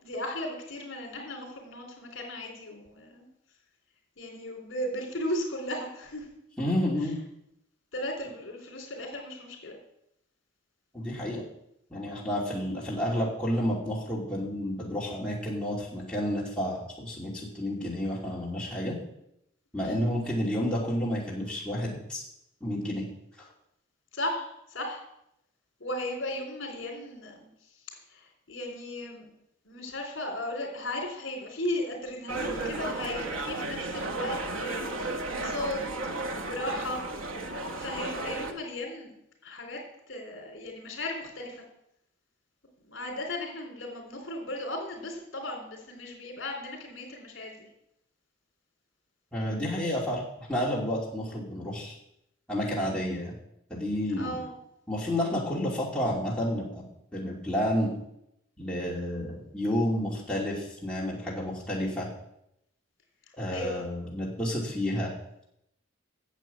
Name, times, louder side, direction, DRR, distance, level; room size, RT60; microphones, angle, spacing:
voice 1, 0.0-3.3 4.2-6.3 7.0-7.1 7.9-9.8 19.8-20.1 24.1-25.0 25.8-27.5 28.1-29.3 29.7-35.8 36.1-37.0 37.7-39.1 39.4-39.8 40.1-41.6 42.8-47.7 54.2-54.5 63.5-63.8, left 1 dB, 65° left, 2 dB, 3.6 m, -36 dB
voice 2, 6.6-7.2 10.9-11.4 11.9-19.0 19.7-22.2 22.6-23.1 49.3-51.9 52.5-53.3 53.7-54.4 54.9-56.8 57.1-57.9 58.6-62.1 63.4-65.1, equal, 5° left, -5 dB, 2.5 m, -30 dB
sound 1, 32.3-38.5, right 2 dB, 80° right, 1.2 m, -34 dB
9.3 x 7.6 x 8.2 m, 0.79 s
head